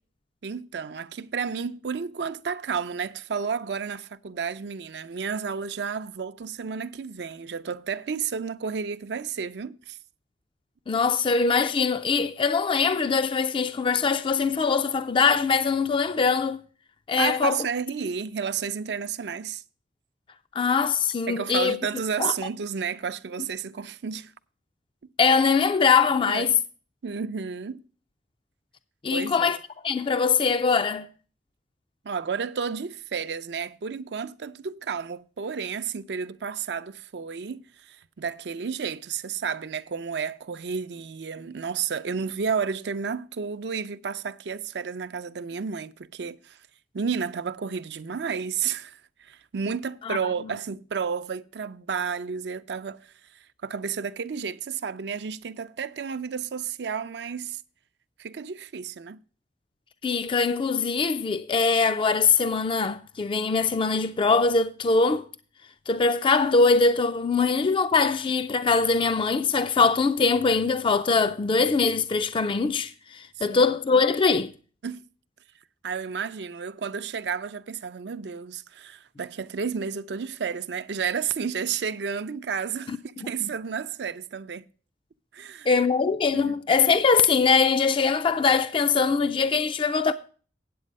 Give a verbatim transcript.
Então, aqui pra mim, por enquanto tá calmo, né? Tu falou agora na faculdade, menina. Minhas aulas já voltam semana que vem. Eu já tô até pensando na correria que vai ser, viu? Nossa, eu imagino. E eu não lembro da última vez que a gente conversou, acho que você me falou sua faculdade, mas eu não tô lembrando. Ah, É, eu faço qual... R I, Relações Internacionais. Ah, É que sim. eu falo de E tantos assuntos, né? Que eu acho que você se confundiu. é, eu nem lembrava mais. Uhum. E Pois como é é. que tá sendo pra você agora? Ó, agora eu tô de férias, né? Por enquanto tá tudo calmo. Porém, assim, período passado foi daquele jeito, você sabe, né? Como é a correria. Nossa, eu não vi a hora de terminar tudo e vi passar aqui as férias na casa da minha mãe, porque, menina, tava corrido demais. Muita prova, assim, prova e trabalhos. E eu tava com a cabeça daquele jeito, você sabe, né? A gente tenta até ter uma vida social, mas fica difícil, né? Fica, inclusive, é, agora semana que vem, é minha semana de provas, eu tô, tô pra ficar doida, eu tô morrendo de vontade de ir pra casa da minha mãe, só que falta um tempo ainda, falta dois meses praticamente. Eu tô Sim. doida pra ir. Ah, eu imagino. Eu, quando eu chegava, já pensava, meu Deus, daqui a três meses eu tô de férias, né? Já era assim, já chegando em casa e pensando nas férias também. Eu imagino. É sempre assim, né? A gente já chega na faculdade pensando no dia que a gente vai voltar.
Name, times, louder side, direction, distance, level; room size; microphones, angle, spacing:
voice 1, 0.4-10.0 17.2-19.6 21.3-24.3 26.3-26.6 27.0-27.8 29.1-29.5 32.0-46.6 46.9-53.1 53.6-57.6 58.2-59.2 67.4-67.5 73.4-73.6 74.8-75.0 75.8-84.6 85.3-85.7 86.3-86.5, right 6 dB, 70° right, 0.5 m, -31 dB
voice 2, 10.9-16.6 17.1-17.6 20.5-21.8 22.2-22.3 25.2-26.5 29.0-29.6 29.8-31.1 50.0-50.2 60.0-65.2 65.9-74.5 82.9-83.0 83.4-83.5 85.7-90.1, left 4 dB, 30° left, 0.3 m, -22 dB
8.6 x 8.1 x 5.3 m
head